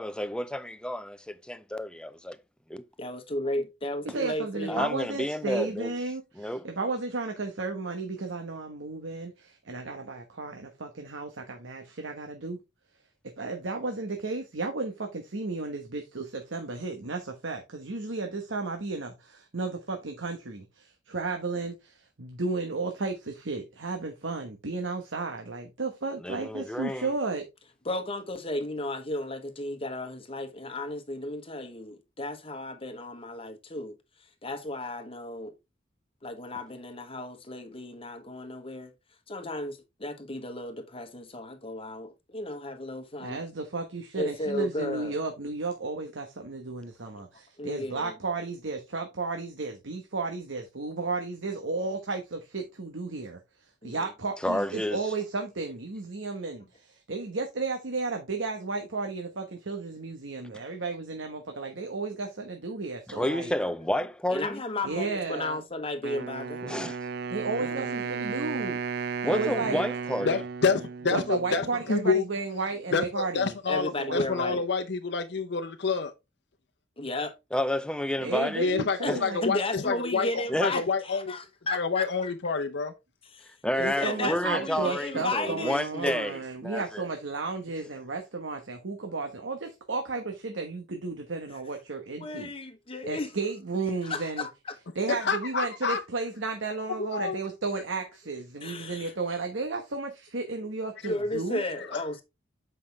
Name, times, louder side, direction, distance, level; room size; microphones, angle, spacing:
voice 1, 0.0-2.4 2.7-2.8 4.7-5.9 6.4-6.7 26.2-27.1 54.4-55.0 63.1-64.6 66.6-67.0 69.2-70.3 77.5-78.7 79.1-79.2 80.5-80.7 83.6-87.0, left 1 dB, 5° left, 0.5 m, -30 dB
voice 2, 3.0-4.9 27.8-34.0 34.4-35.5 36.2-38.9 39.3-43.4 44.1-45.2 47.6-48.1 53.8-54.0 64.3-66.6 67.6-68.4 73.7-74.6 77.0-77.3 79.0-79.1 79.4-82.3 83.3-86.2 92.2-93.3 94.0-94.5 98.6-99.1 101.0-102.2, left 2 dB, 30° left, 1.2 m, -34 dB
voice 3, 4.0-12.6 13.4-27.4 43.2-53.4 53.8-63.5 64.8-65.6 67.3-68.8 69.3-69.8 71.1-74.6 78.2-79.4 83.8-92.5 93.0-94.5 94.9-101.6, right 3 dB, 85° right, 1.2 m, -33 dB
Wind instrument woodwind instrument, 66.0-72.0, right 5 dB, 55° right, 0.4 m, -35 dB
voice 4, 70.2-72.2 72.9-76.1 78.6-81.3 81.7-82.9 95.1-96.0 97.0-97.4 101.9-102.0, left 4 dB, 60° left, 0.7 m, -28 dB
7.6 x 5.5 x 3.4 m
head